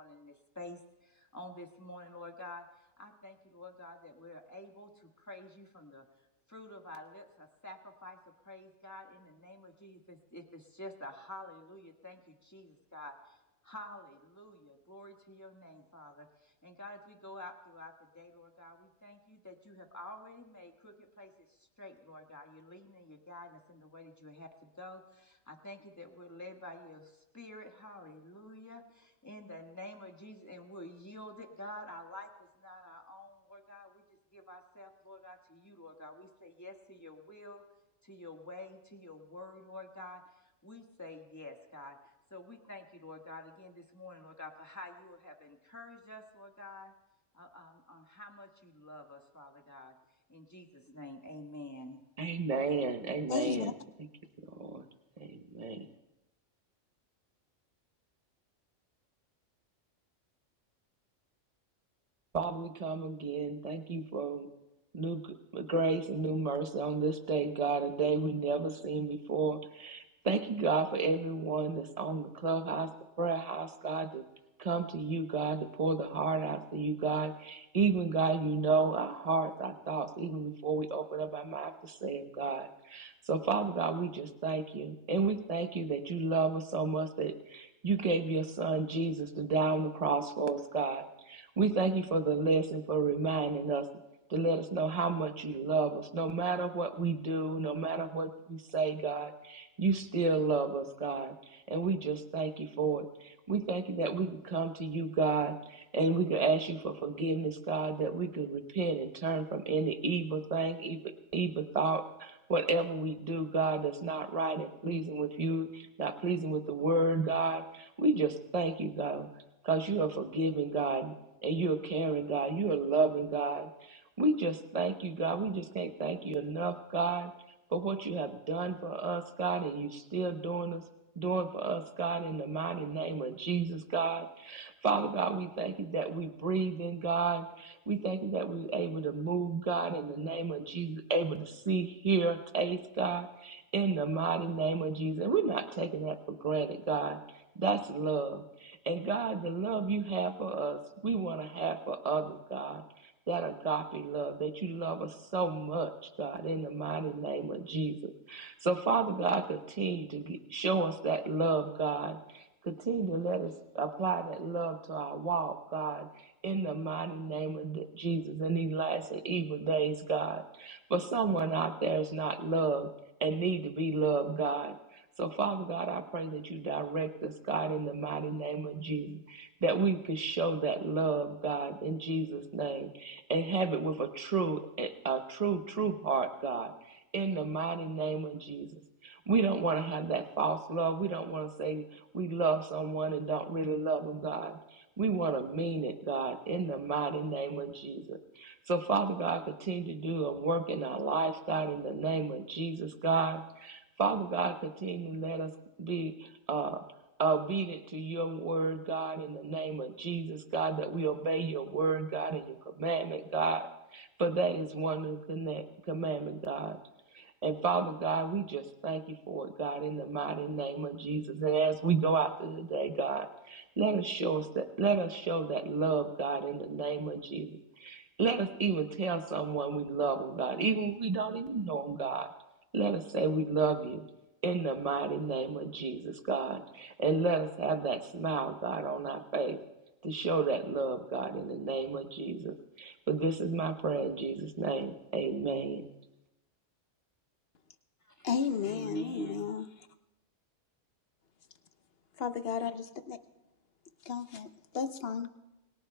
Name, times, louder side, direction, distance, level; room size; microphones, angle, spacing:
voice 1, 0.0-6.1 6.5-34.0 34.3-37.6 38.0-46.9 47.3-49.9 50.3-52.0 248.0-249.5, left 1 dB, 15° left, 1.4 m, -49 dB
voice 2, 52.2-53.7 54.6-54.8 55.2-55.9 62.3-64.5 64.9-72.9 73.2-74.2 74.6-93.9 94.3-119.3 119.6-121.1 121.4-127.3 127.7-130.8 131.2-147.2 147.5-172.9 173.2-194.6 195.0-205.5 205.8-206.8 207.2-216.8 217.1-232.3 232.7-234.1 234.4-239.6 240.0-245.9, right 4 dB, 30° right, 0.9 m, -32 dB
voice 3, 53.3-53.7 248.2-249.7 252.2-253.2 254.1-254.5 254.7-255.3, left 6 dB, 55° left, 0.9 m, -33 dB
29.0 x 21.5 x 2.2 m
omnidirectional pair, 1.3 m